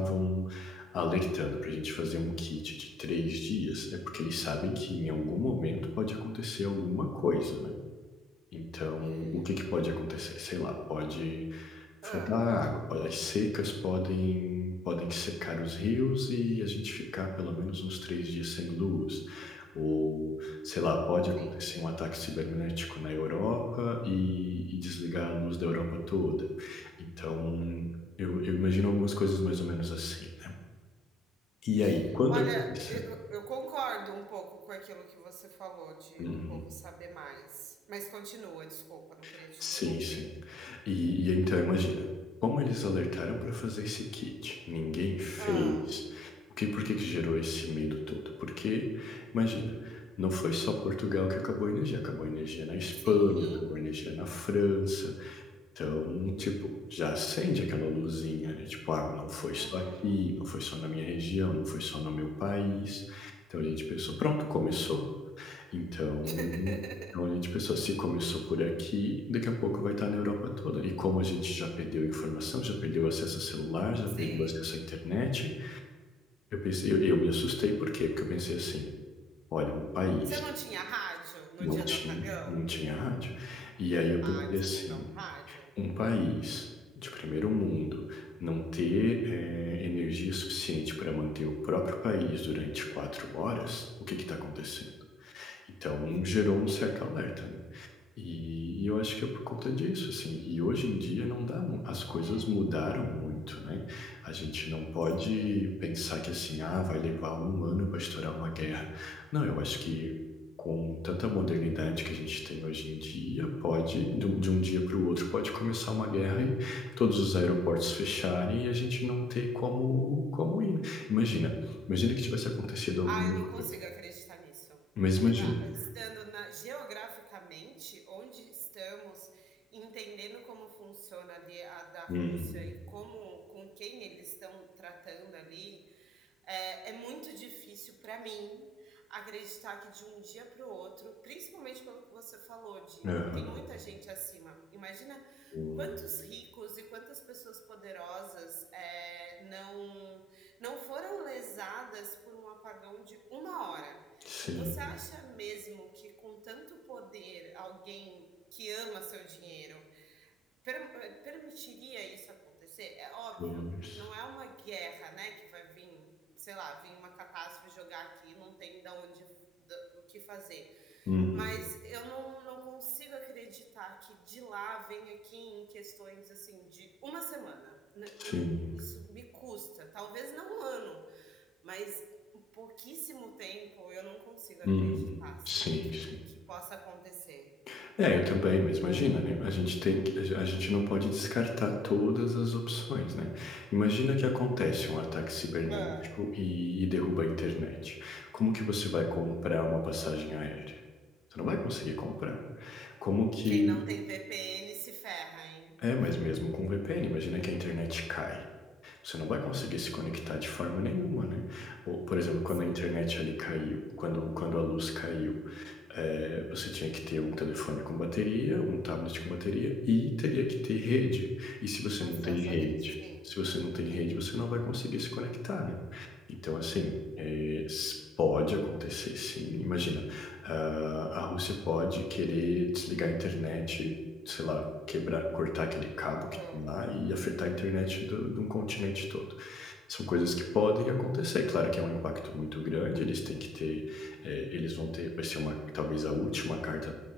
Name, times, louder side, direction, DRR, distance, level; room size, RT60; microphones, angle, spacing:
voice 1, 0.0-7.8 8.5-27.9 28.2-30.5 31.6-32.4 32.8-32.9 36.2-36.6 39.2-42.1 42.4-46.3 46.6-55.4 55.8-65.0 65.4-66.7 67.1-75.8 76.5-78.9 79.5-80.4 81.6-85.0 85.5-86.7 87.0-94.9 95.2-97.9 98.2-110.1 110.6-123.3 125.0-125.6 132.1-132.7 143.0-143.6 145.5-145.9 154.3-154.7 163.4-164.1 171.1-171.5 178.2-178.7 184.6-185.2 185.5-186.2 187.7-195.9 196.2-200.8 201.3-203.8 205.8-208.4 208.8-222.9 223.2-234.0 234.3-246.9, left 3 dB, 65° left, 4 dB, 0.4 m, -32 dB
voice 2, 12.0-12.4 21.4-21.7 31.8-31.9 32.3-40.3 45.4-45.9 53.0-53.8 59.5-60.2 66.2-67.2 74.1-74.6 80.3-82.7 84.2-85.7 102.2-102.6 105.2-105.3 123.0-124.8 125.2-158.3 158.5-160.3 160.6-163.7 163.9-166.1 166.4-169.3 169.6-178.5 178.7-182.0 182.3-187.5 195.7-196.2 203.4-205.8 212.7-212.8 222.0-223.3 236.3-236.7, right 6 dB, 75° right, 7 dB, 0.3 m, -44 dB
4.3 x 2.2 x 3.3 m, 1.4 s
cardioid pair, 85°, 0 cm